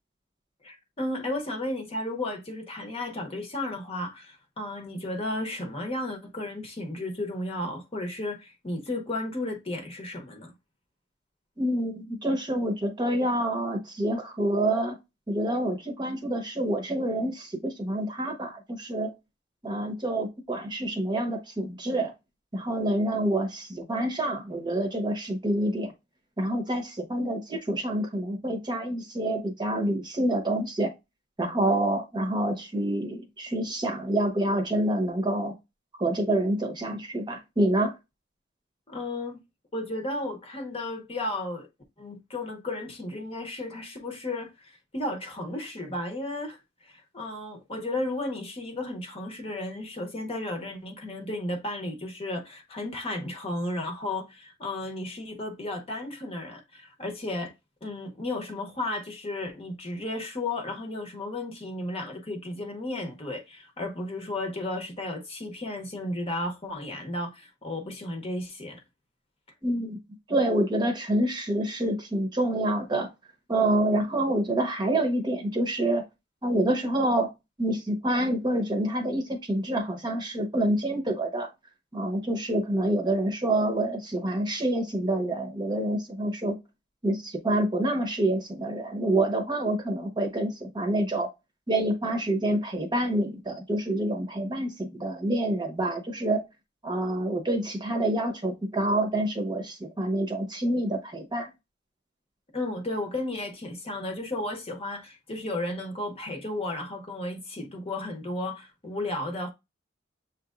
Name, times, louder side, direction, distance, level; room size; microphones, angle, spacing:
voice 1, 0.6-10.5 38.9-39.4 39.7-41.7 42.0-57.5 57.8-68.8 102.5-109.5, left 1 dB, 30° left, 0.9 m, -34 dB
voice 2, 11.6-15.0 15.3-19.1 19.6-22.1 22.5-25.9 26.4-30.9 31.4-35.5 36.0-37.9 69.6-70.0 70.3-73.1 73.5-76.0 76.4-77.3 77.6-81.5 81.9-86.5 87.0-91.3 91.7-96.4 96.8-101.5, right 1 dB, 25° right, 0.9 m, -27 dB
7.2 x 3.0 x 2.5 m
head